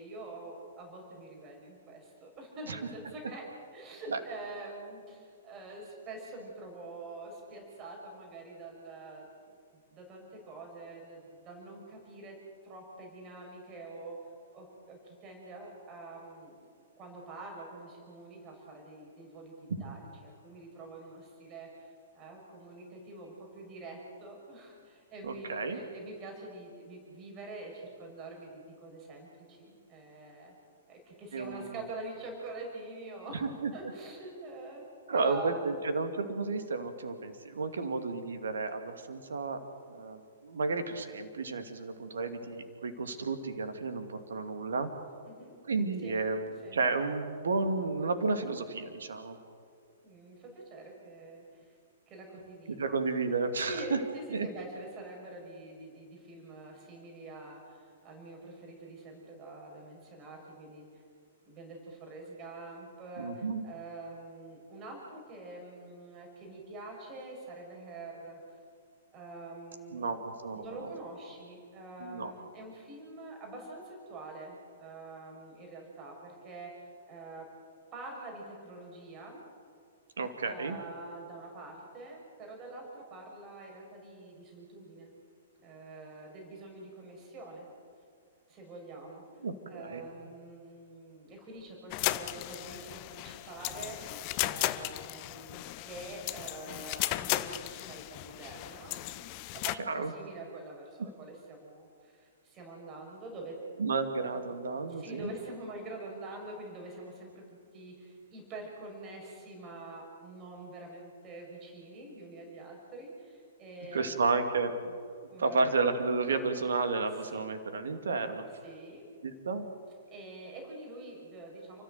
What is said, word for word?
Io a volte mi rivedo in questo, nel senso che, Beh. ehm, ehm, spesso mi trovo spiazzata magari dal da tante cose, d dal non capire troppe dinamiche o o o chi tende a a mhmm, quando parla o quando si comunica a fare dei dei voli pittorici. Ecco, mi ritrovo in uno stile, ehm, comunicativo un po' più diretto e mi Okay. e e mi piace di vi vivere e circondarmi di di cose semplici, ehm, e che che È sia una un scatola di cioccolatini o ehm, Però però cioè da un certo punto di vista è un ottimo pensiero, anche un modo di vivere abbastanza, ehm, magari più semplice, nel senso che appunto eviti quei costrutti che alla fine non portano a nulla. Mh-mh. Quindi Sì, è sì. cioè è un buon una buona filosofia diciamo. Mh, mi fa piacere che che la Che da condividi. condividere. Sì, sì, sì, sì, beh, ce ne sarebbero di di di di film simili a al mio preferito di sempre da da menzionarti, quindi abbiam detto Forrest Gump. Mh-mh. Ehm, un altro che mhmm, che mi piace sarebbe Her. No, Ehm, questo non lo non lo conosco. conosci? No. Ehm, è un film abbastanza attuale, ehm, in realtà, perché, ehm, parla di tecnologia Okay. ehm, da una parte, però dall'altra parla in realtà di di solitudine, ehm, del bisogno di connessione, se vogliamo. Okay. Ehm, e quindi c'è questo personaggio principale, ehm, che, ehm, vive in una socialità moderna, abbastanza Chiaro. simile a quella verso la quale stiamo stiamo andando, dove Malgrado andando, sì, sì. dove stiamo malgrado andando, quindi dove siamo sempre tutti iperconnessi, ma non veramente vicini gli uni agli altri. Questo anche Ehm, fa parte della filosofia personale, la possiamo sì, mettere all'interno. sì. Ci sta. E e quindi lui d diciamo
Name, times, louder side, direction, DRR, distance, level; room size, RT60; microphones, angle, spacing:
voice 1, 0.0-9.6 9.9-16.6 17.0-30.5 30.9-35.8 45.2-45.5 46.0-46.2 46.6-46.8 50.0-51.8 52.1-52.9 53.6-61.0 61.4-68.6 69.1-70.2 70.5-77.5 77.9-79.4 80.4-85.1 85.6-87.7 88.5-89.2 89.7-103.6 105.0-107.4 107.7-114.3 115.3-115.7 117.2-117.4 118.6-119.1 120.1-121.8, right 2 dB, 25° right, 0 dB, 6.3 m, -46 dB
voice 2, 25.2-25.8 31.3-31.7 33.4-33.7 35.1-39.6 39.9-44.9 45.7-49.4 52.7-54.0 54.3-54.5 63.2-63.6 69.9-70.6 72.0-72.3 80.2-80.8 89.4-90.0 99.9-100.1 103.8-105.3 113.9-114.9 115.4-118.4 119.2-119.7, right 3 dB, 65° right, 8 dB, 2.4 m, -32 dB
sound 1, 91.9-99.8, left 17 dB, 35° left, 0.8 m, -36 dB
30.0 x 14.0 x 8.0 m, 2.3 s
figure-of-eight pair, 110°, 0 cm